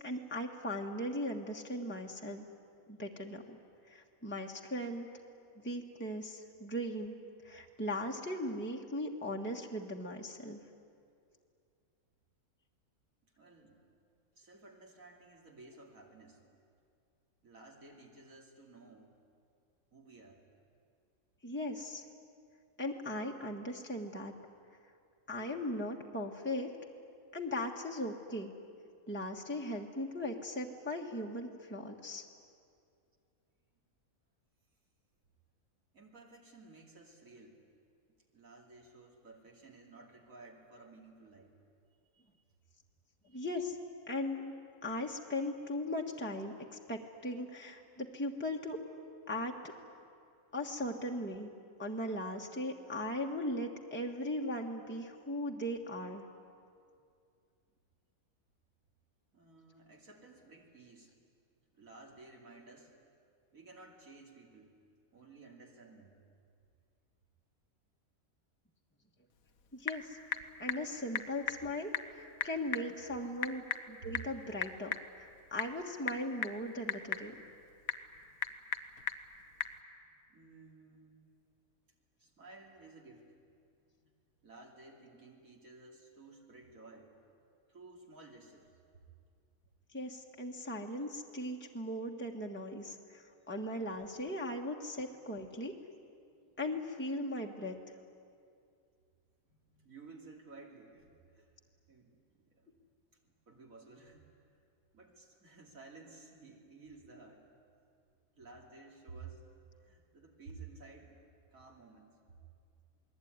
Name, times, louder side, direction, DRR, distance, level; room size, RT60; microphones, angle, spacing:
voice 1, 0.0-2.4 2.9-3.6 3.9-5.1 5.6-7.2 7.4-10.6 21.4-22.0 22.8-24.3 25.3-26.7 27.3-28.5 29.1-32.2 43.3-43.8 44.1-44.5 44.8-48.8 49.3-49.5 50.5-51.5 51.8-56.2 69.7-74.9 75.5-77.3 89.9-95.7 96.6-97.7, left 1 dB, 10° left, 1 dB, 1.4 m, -38 dB
voice 2, 13.2-13.8 14.3-16.4 17.4-19.2 19.9-20.4 35.9-37.6 38.3-41.6 42.1-42.3 43.2-43.5 59.3-61.1 61.7-62.9 63.5-64.8 65.1-66.2 74.0-74.1 78.1-78.3 79.3-79.4 80.1-81.3 82.2-83.3 84.0-84.1 84.4-87.2 87.7-88.7 99.5-101.5 101.9-102.7 103.2-104.3 104.9-107.5 108.3-109.4 109.8-111.2 111.5-112.2, right 3 dB, 70° right, 0 dB, 3.2 m, -55 dB
Typing / Telephone, 69.3-79.8, left 8 dB, 80° left, 1.5 m, -41 dB
28.5 x 20.5 x 9.6 m, 2.4 s
omnidirectional pair, 1.5 m